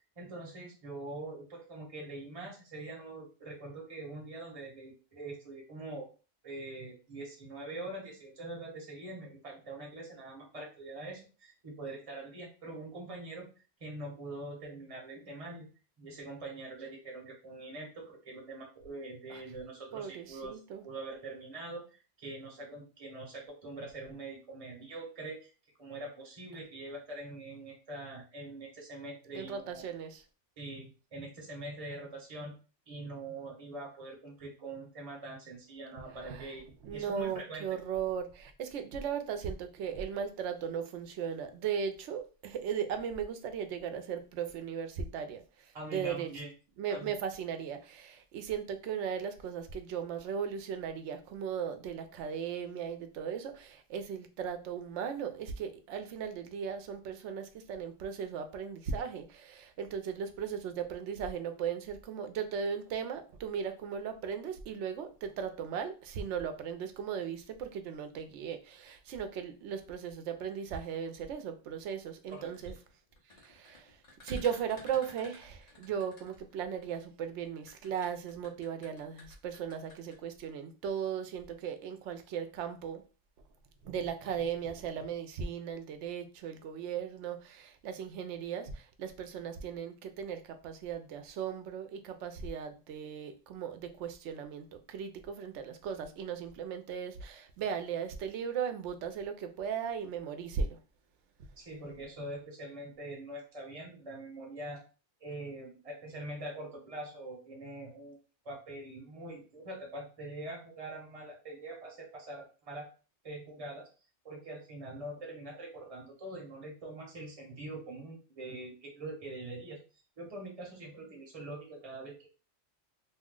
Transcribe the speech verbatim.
Entonces yo pues como que leí más, ese día no recuerdo que hubo un día donde leí- eh, estudié como eh, diecinueve horas, dieciocho horas de seguida, y me faltaba una clase nada más para estudiar a eso y poder estar al día. Pero hubo un compañero que no pudo terminar el temario y ese compañero le dijeron que fue un inepto porque los demás eh, de, de nosotros sí pudo, Pobrecito. pudo haber terminado, que no se, acon- que no se acostumbra a ser un médico mediocre, que cómo era posible que iba a estar en, en esta, en este semestre En y no rotaciones. si en este semestre de rotación y no iba a poder cumplir con un tema tan sencillo nada para qué. Y eso es muy No, qué frecuente. horror. Es que yo la verdad siento que el maltrato no funciona. De hecho, a mí me gustaría llegar a ser profe universitaria A mí de derecho. también. Me, A me mí- fascinaría. Y siento que una de las cosas que yo más revolucionaría como de la academia y de todo eso es el trato humano. Es que al final del día son personas que están en proceso de aprendizaje. Entonces los procesos de aprendizaje no pueden ser como yo te doy un tema, tú mira cómo lo aprendes y luego te trato mal si no lo aprendes como debiste porque yo no te guié, sino que los procesos de aprendizaje deben ser eso, procesos. Correcto. Entonces, si yo fuera profe, yo como que planearía súper bien mis clases, motivaría a las personas a que se cuestionen todo, siento que en cualquier campo de la academia, sea la medicina, el derecho, el gobierno, las ingenierías, las personas tienen que tener capacidad de asombro y capacidad de como de cuestionamiento crítico frente a las cosas y no simplemente es vea, lea este libro, embútase lo que pueda y memorícelo. Sí, porque eso especialmente no está bien. La memoria, eh, especialmente a corto plazo, tiene un papel muy, o sea, te, pa- te llega a jugar a mala- te llega a hacer pasar malas eh, jugadas, porque al final no terminas recordando todo y no le tomas el sentido común de qué es lo que deberías. Yo por mi caso siempre utilizo lógica cada vez que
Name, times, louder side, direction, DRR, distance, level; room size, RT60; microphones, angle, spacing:
voice 1, 0.2-6.1 6.4-13.5 13.8-15.7 16.0-25.5 25.8-29.9 30.6-32.5 32.9-37.7 45.7-46.5 46.9-47.1 72.3-72.5 101.6-104.8 105.2-108.2 108.4-112.9 113.2-113.9 114.2-119.8 120.2-122.3, right 2 dB, 30° right, -1 dB, 1.0 m, -44 dB
voice 2, 19.9-20.8 29.3-30.2 36.2-36.5 36.8-46.3 46.8-72.7 73.4-73.9 74.2-83.0 83.8-100.8, right 7 dB, 85° right, 7 dB, 0.9 m, -37 dB
sound 1, 72.2-76.8 77.6-80.2, left 1 dB, 40° left, 1.0 m, -54 dB
2.8 x 2.1 x 3.6 m, 0.34 s
omnidirectional pair, 1.2 m